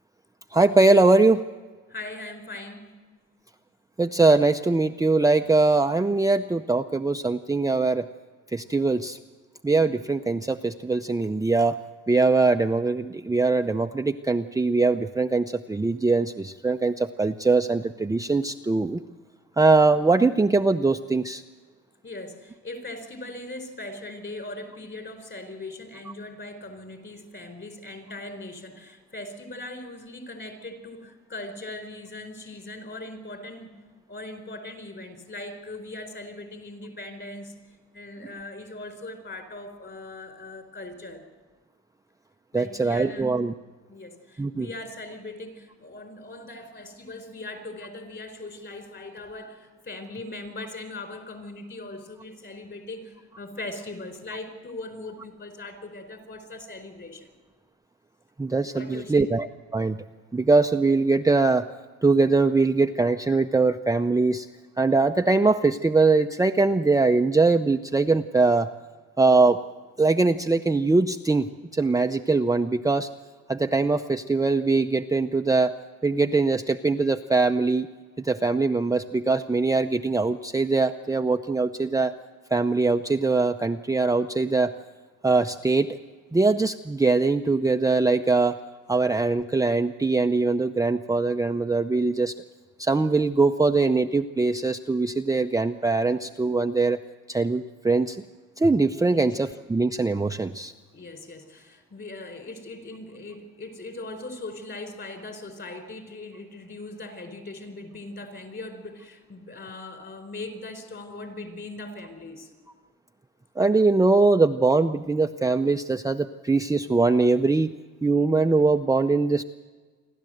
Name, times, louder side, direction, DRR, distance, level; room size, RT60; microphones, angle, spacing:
voice 1, 0.5-1.4 4.0-8.0 8.5-9.2 9.6-11.7 12.1-19.0 19.6-21.4 42.5-43.5 44.4-44.7 58.4-59.5 59.7-60.0 60.3-61.6 62.0-64.5 64.8-68.7 69.2-69.6 70.0-73.1 73.5-75.7 76.0-77.9 78.2-82.1 82.5-84.7 85.2-86.0 86.3-88.5 88.9-92.3 92.8-97.0 97.3-98.2 98.6-100.7 113.6-117.7 118.0-119.4, right 3 dB, 10° right, 5 dB, 0.6 m, -22 dB
voice 2, 1.9-2.9 22.0-33.7 34.1-37.5 37.9-41.2 42.5-43.3 43.9-57.3 58.7-59.3 99.1-99.3 100.9-112.5, left 2 dB, 40° left, 6 dB, 4.4 m, -40 dB
28.5 x 12.0 x 7.8 m, 1.4 s
cardioid pair, 90°, 30 cm